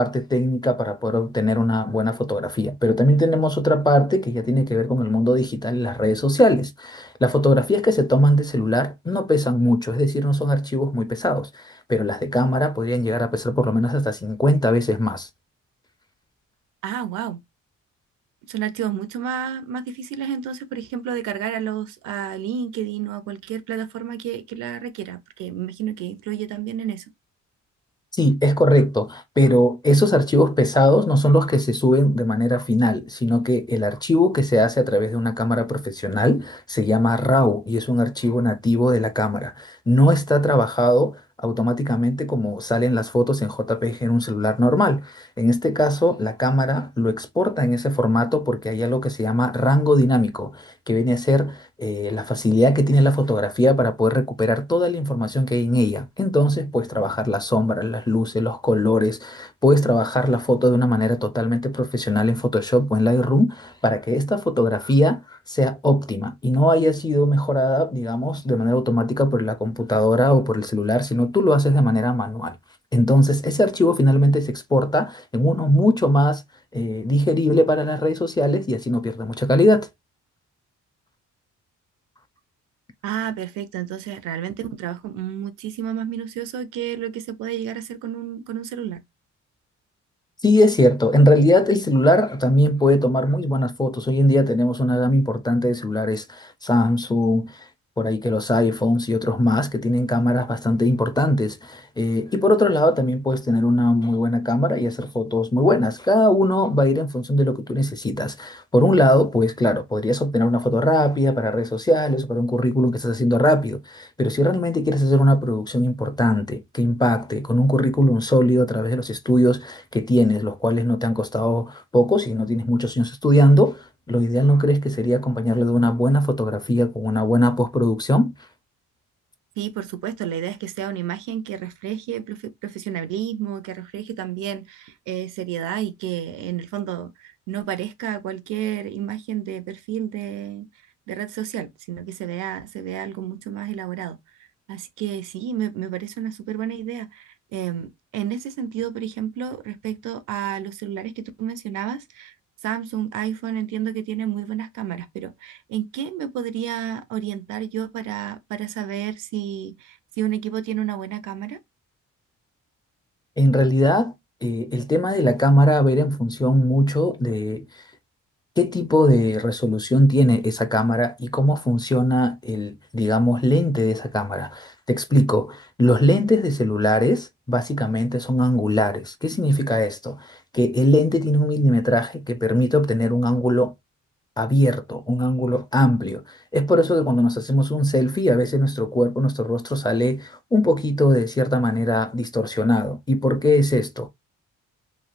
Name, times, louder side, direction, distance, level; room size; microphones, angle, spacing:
voice 1, 0.0-15.3 28.1-72.6 72.9-76.4 76.7-79.9 90.4-97.7 98.0-128.3 163.4-164.1 164.4-167.7 168.6-183.7 184.4-194.1, left 1 dB, 15° left, 0.4 m, -20 dB
voice 2, 16.8-17.4 18.5-27.1 83.0-89.0 129.6-140.7 141.1-144.2 144.7-152.3 152.6-161.6, right 10 dB, 85° right, 0.5 m, -30 dB
3.2 x 2.4 x 2.4 m
cardioid pair, 90°, 30 cm